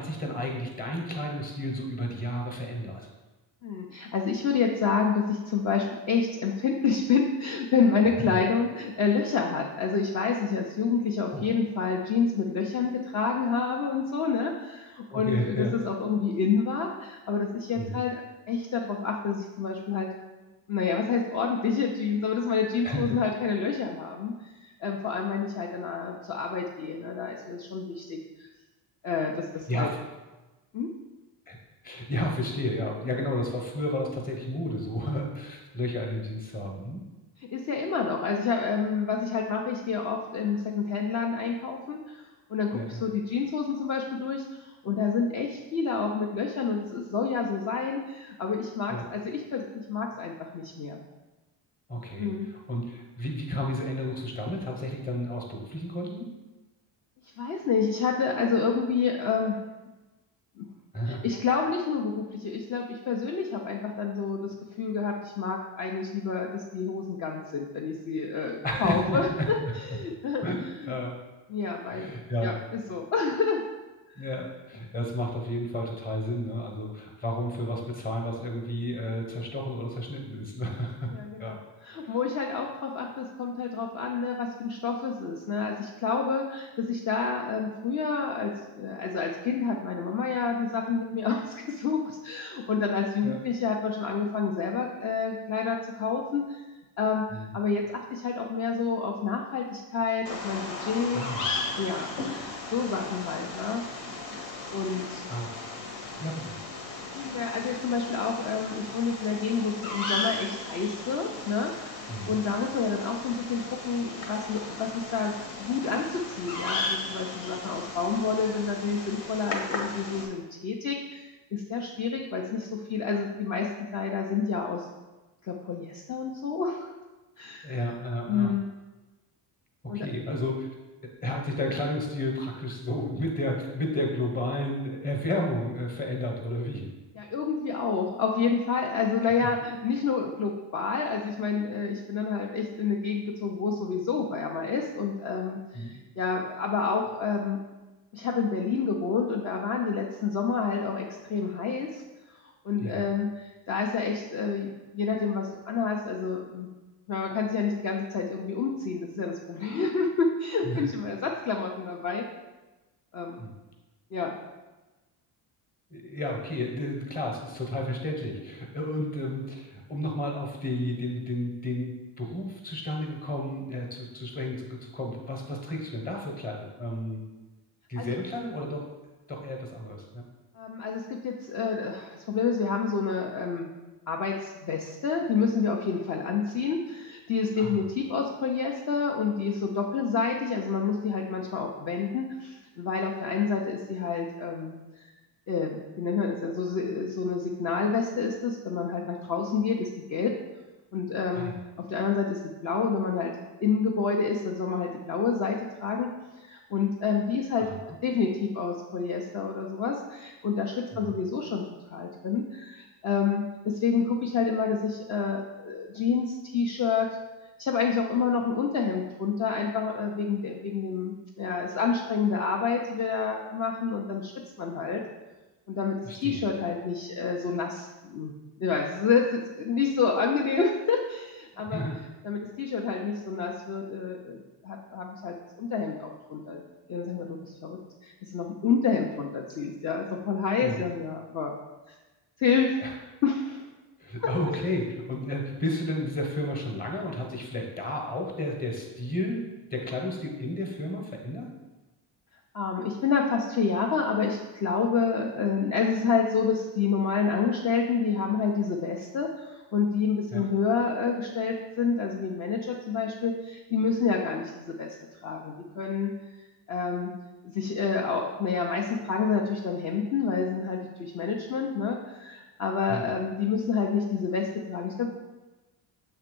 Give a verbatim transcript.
Hat sich denn eigentlich dein Kleidungsstil so über die Jahre verändert? Hm, also ich würde jetzt sagen, dass ich zum Beispiel echt empfindlich bin, wenn meine Kleidung, äh, Löcher hat. Also, ich weiß, dass ich als Jugendliche auf Oh. jeden Fall Jeans mit Löchern getragen habe und so, ne? Und Okay, dass es ja. auch irgendwie in war, aber dass ich jetzt Mhm. halt echt da drauf achte, dass ich zum Beispiel halt na ja, was heißt ordentliche Jeans, aber dass meine Jeanshosen halt keine Löcher haben. Ähm, vor allem, wenn ich halt dann, äh, zur Arbeit gehe, ne, da ist mir das schon wichtig, äh, dass das Ja. halt hm? Ja, verstehe, ja. Ja genau, das war früher war das tatsächlich Mode so, Löcher in den Jeans zu haben. Mhm. Ist ja immer noch. Also, ich habe ähm, was ich halt mache, ich gehe oft im Secondhand-Laden einkaufen und dann gucke ich Ja. so die Jeanshosen zum Beispiel durch und da sind echt viele auch mit Löchern und es es soll ja so sein, aber ich mag's Ja. also, ich persönlich mag's einfach nicht mehr. Okay. Mhm. Und wie wie kam diese Änderung zustande? Tatsächlich dann aus beruflichen Gründen? Ich weiß nicht, ich hatte also irgendwie, äh ich glaube nicht nur berufliche. Ich glaube, ich persönlich habe einfach dann so das Gefühl gehabt, ich mag eigentlich lieber, dass die Hosen ganz sind, wenn ich sie, äh, kaufe. Ja. Ja, weil ja, Ja. ist so. Ja, das macht auf jeden Fall total Sinn, ne? Also, warum für was bezahlen, was irgendwie, äh, zerstochen oder zerschnitten ist, ne? Ja, genau. Ja. Wo ich halt auch drauf achte, es kommt halt drauf an, ne, was für 'n Stoff es ist, ne? Also, ich glaube, dass ich da, ähm, früher als äh, also, als Kind hat meine Mama ja die Sachen mit mir ausgesucht und dann als Ja. Jugendliche hat man schon angefangen, selber, äh, Kleider zu kaufen. Ähm, aber Mhm. jetzt achte ich halt auch mehr so auf Nachhaltigkeit, auf mein Budget. Ah. Ja, so Sachen halt, ne? Und Ah. Ja, bitte. Ja, also, jetzt zum Beispiel auch, ähm, ich wohne jetzt in 'ner Gegend, wo es im Sommer echt heiß wird, ne? Und da Mhm. muss man ja dann auch so 'n bisschen gucken, was n was ist da gut anzuziehen, ja? Also, zum Beispiel Sachen aus Baumwolle sind natürlich sinnvoller als irgendwie so Synthetik. Ist sehr schwierig, weil's nicht so viel also, die meisten Kleider sind ja aus, ich glaube, Polyester und so. Ja, ja, ja. Mhm. Und da Okay, also, äh, hat sich dein Kleidungsstil praktisch so mit der mit der globalen Erwärmung, äh, verändert oder wie? Ja, irgendwie auch, auf jeden Fall. Also, na ja, nicht nur global, also, ich meine, äh, ich bin dann halt echt in 'ne Gegend gezogen, wo es sowieso wärmer ist und, ähm, Mhm. ja, aber auch, ähm ich habe in Berlin gewohnt und da waren die letzten Sommer halt auch extrem heiß und, Ja. ähm, da ist ja echt, äh, je nachdem, was du anhast also, hm, ja, man kann sich ja nicht die ganze Zeit irgendwie umziehen, das ist ja das Problem. Habe ich immer Ersatzklamotten dabei. Ähm, Mhm. ja. Ja, okay, d klar, es ist total verständlich. Äh, und, ähm, um noch mal auf die den den den Beruf zustande gekommen äh, zu zu sprechen zu zu kommen, was was trägst du denn da für Kleidung? Ähm, Also dieselbe Kleidung oder doch doch eher etwas anderes, ja? Ähm, also, es gibt jetzt äh, das Problem ist, wir haben so 'ne, ähm, Arbeitsweste, die müssen wir auf jeden Fall anziehen. Die ist Ah. definitiv aus Polyester und die ist so doppelseitig, also, man muss die halt manchmal auch wenden, weil auf der einen Seite ist sie halt, ähm, äh, wie nennt man das, also, so so 'ne Signalweste ist es, wenn man halt nach draußen geht, ist die gelb und, Ah, ähm, ja. auf der anderen Seite ist sie blau und wenn man halt im Gebäude ist, dann soll man halt die blaue Seite tragen und, ähm, die ist halt Aha. definitiv aus Polyester oder so was und da schwitzt man Mhm. sowieso schon total drin. Ähm, deswegen gucke ich halt immer, dass ich, äh, Jeans, T-Shirt ich habe eigentlich auch immer noch 'n Unterhemd drunter, einfach, äh, wegen der wegen dem ja, ist anstrengende Arbeit, die wir da machen und dann schwitzt man halt und damit das Verstehe. T-Shirt halt nicht, äh, so nass hm, ja, es ist jetzt nicht so angenehm, aber damit das T-Shirt halt nicht so nass wird, äh, habe habe ich halt das Unterhemd auch drunter. Ja, dann sagen immer: „Du bist verrückt, dass du noch 'n Unterhemd drunter ziehst, ja, ist doch voll heiß.“ Ja. Ja, ja, aber es hilft. Okay. Und, äh, bist du denn in dieser Firma schon lange und hat sich vielleicht da auch der der Stil der Kleidungsstil in der Firma verändert? Ähm, ich bin da fast vier Jahre, aber ich glaube, ähm es ist halt so, dass die normalen Angestellten, die haben halt diese Weste und die 'n bisschen Ja. höher, äh, gestellt sind, also, wie 'n Manager zum Beispiel, die müssen ja gar nicht diese Weste tragen. Die können, ähm, sich, äh, auch na ja, meistens tragen sie natürlich dann Hemden, weil sie sind halt natürlich Management, ne? Aber, Ja. ähm, die müssen halt nicht diese Weste tragen. Ich glaube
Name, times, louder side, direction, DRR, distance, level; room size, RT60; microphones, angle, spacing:
voice 1, 0.0-3.1 8.1-8.4 11.3-11.4 15.1-15.8 17.8-18.0 22.8-23.2 29.7-30.0 31.5-31.6 31.8-37.1 42.7-43.0 48.9-49.1 51.9-56.4 60.9-61.3 68.6-69.7 70.4-71.2 71.9-72.6 74.2-81.1 81.4-81.6 81.9-82.2 93.2-93.4 97.3-97.5 101.1-101.5 105.3-105.5 106.2-106.5 112.1-112.4 127.6-128.5 129.9-130.7 131.0-136.9 139.2-139.3 145.7-146.0 152.8-153.1 160.6-160.8 163.4-163.5 165.9-177.2 177.9-178.9 179.3-180.2 187.6-187.8 201.3-201.6 207.6-207.9 210.9-211.1 226.0-226.4 231.5-232.0 240.6-240.8 242.8-242.9 244.0-251.5 260.3-260.4 272.9-273.1, left 1 dB, 20° left, 1 dB, 1.0 m, -32 dB
voice 2, 3.6-18.2 18.5-20.1 20.7-24.3 24.6-28.5 29.0-29.9 30.7-30.9 37.5-51.0 52.2-52.5 57.4-59.6 60.6-60.7 61.1-70.5 70.8-70.9 71.5-72.1 72.4-73.6 74.2-74.3 81.1-81.6 81.8-96.6 97.0-101.2 101.8-103.8 104.7-105.2 107.1-112.0 112.3-124.9 125.5-126.9 127.4-127.7 128.3-128.6 129.9-130.1 137.2-147.6 148.1-152.0 152.6-156.7 157.1-162.2 163.1-163.4 164.1-164.4 178.0-178.1 180.6-183.7 184.1-195.1 195.5-200.3 200.9-203.3 203.6-206.1 206.4-217.1 217.6-224.3 224.6-225.0 225.7-228.3 228.6-231.8 232.2-236.6 236.9-241.5 242.4-242.8 243.2-243.7 244.5-244.6 252.5-264.9 265.2-266.1 266.7-267.1 267.4-275.1, left 5 dB, 40° left, 0 dB, 0.6 m, -28 dB
Bird vocalization bird call bird song, 100.3-120.3, left 3 dB, 80° left, 1.4 m, -36 dB
7.1 x 3.3 x 5.2 m, 1.1 s
cardioid pair, 165°, 45 cm